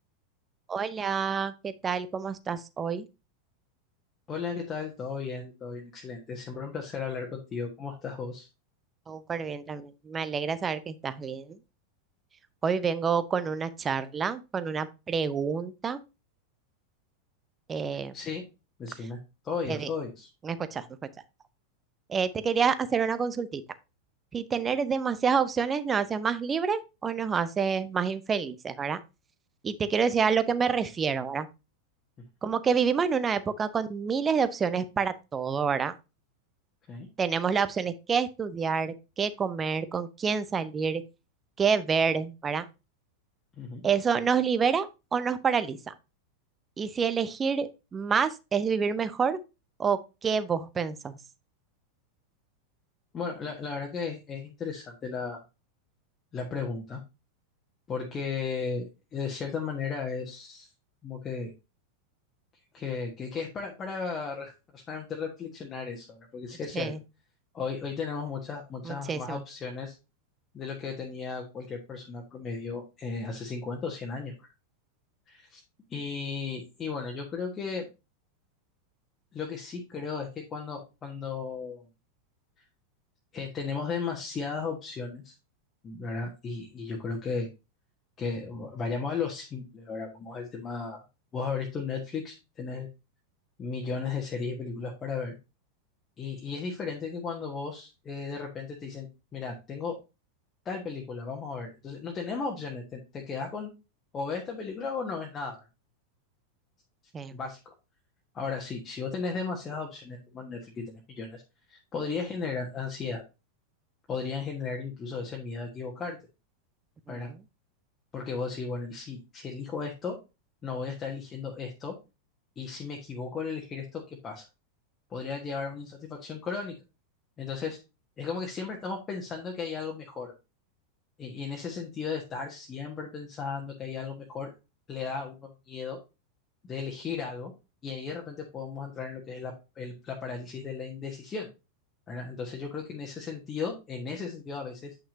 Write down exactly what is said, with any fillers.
Hola, ¿qué tal? ¿Cómo estás hoy? Hola, ¿qué tal? ¿Todo bien? Todo bien, excelente. Siempre un placer hablar contigo. ¿Cómo estás vos? Súper bien también. Me alegra saber que estás bien. Hoy vengo con una charla, con una pregunta. eh, Sí, decime. Todo que bien, di- todo bien. ¿Me escuchás? ¿Me escuchás? Eh, te quería hacer una consultita. Si tener demasiadas opciones nos hace más libres o nos hace más infelices, ¿verdad? Y te quiero decir a lo que me refiero, ¿verdad? Ujú, Como que vivimos en una época con miles de opciones para todo, ¿verdad? ok. Tenemos las opciones qué estudiar, qué comer, con quién salir, qué ver, ¿verdad? Ujú. ¿Eso nos libera o nos paraliza? Y si elegir más es vivir mejor o qué vos pensás. Bueno, la, la verdad que es, es interesante la, la pregunta, porque de cierta manera es como que, que, que, que es para, para re- realmente reflexionar eso, ¿verdad? Porque sí es cierto. Sí, Hoy, hoy tenemos muchas, muchas más muchísimo. opciones de lo que tenía cualquier persona promedio eh, hace cincuenta o cien años. Y, y bueno, yo creo que lo que sí creo es que cuando, cuando eh, tenemos demasiadas opciones, ¿verdad? Y, y yo creo que, que vayamos a lo simple, ¿verdad? Como es el tema, vos abrís tu Netflix, tenés millones de series y películas para ver. Y, y es diferente que cuando vos eh, de repente te dicen, mira, tengo tal película, vamos a ver. Entonces, no tenemos opciones, te, te quedas con o ves esta película o no ves nada, ¿verdad? Sí, Básico. Ahora sí, si vos tenés demasiadas opciones como en Netflix y tenés millones, podría generar ansiedad, podrían generar incluso ese miedo a equivocarte, ¿verdad? ujú, Porque vos decís, bueno, y si, si elijo esto, no voy a estar eligiendo esto, y si me equivoco al elegir esto, ¿qué pasa? Podría llevar a una insatisfacción crónica. Entonces, es como que siempre estamos pensando que hay algo mejor. Y, y en ese sentido de estar siempre pensando que hay algo mejor, le da a uno miedo de elegir algo y ahí de repente podemos entrar en lo que es la, el- la parálisis de la indecisión, ¿verdad? Entonces yo creo que en ese sentido, en ese sentido a veces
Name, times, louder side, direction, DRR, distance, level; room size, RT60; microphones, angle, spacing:
voice 1, 0.7-3.1 9.1-11.6 12.6-16.0 17.7-18.1 19.7-19.9 20.4-20.8 22.1-23.6 24.3-29.0 29.6-31.5 32.4-35.9 37.2-41.0 41.6-42.7 43.8-45.9 46.8-49.4 49.8-51.2 66.7-67.0 68.8-69.4 107.1-107.4 117.1-117.4, right 6 dB, 20° right, 13 dB, 0.7 m, -28 dB
voice 2, 4.3-8.5 18.1-18.4 18.8-19.2 19.4-20.3 36.9-37.1 43.6-43.8 53.1-55.4 56.3-57.0 57.9-60.7 61.0-61.5 62.7-66.9 67.5-69.9 70.5-74.5 75.3-75.6 75.9-77.8 79.3-81.9 83.3-85.3 85.8-87.5 88.2-91.0 91.3-92.9 93.6-95.3 96.2-100.0 100.6-103.7 104.1-105.6 107.3-107.7 108.3-111.4 111.7-113.2 114.1-116.2 117.1-117.3 118.1-120.2 120.6-121.9 122.6-124.4 125.1-126.7 127.4-127.8 128.2-130.3 131.2-134.5 134.9-136.0 136.7-137.5 137.8-141.5 142.1-145.0, left 5 dB, 25° left, 1 dB, 1.4 m, -35 dB
8.6 x 5.8 x 2.7 m, 0.27 s
figure-of-eight pair, 90°, 0 cm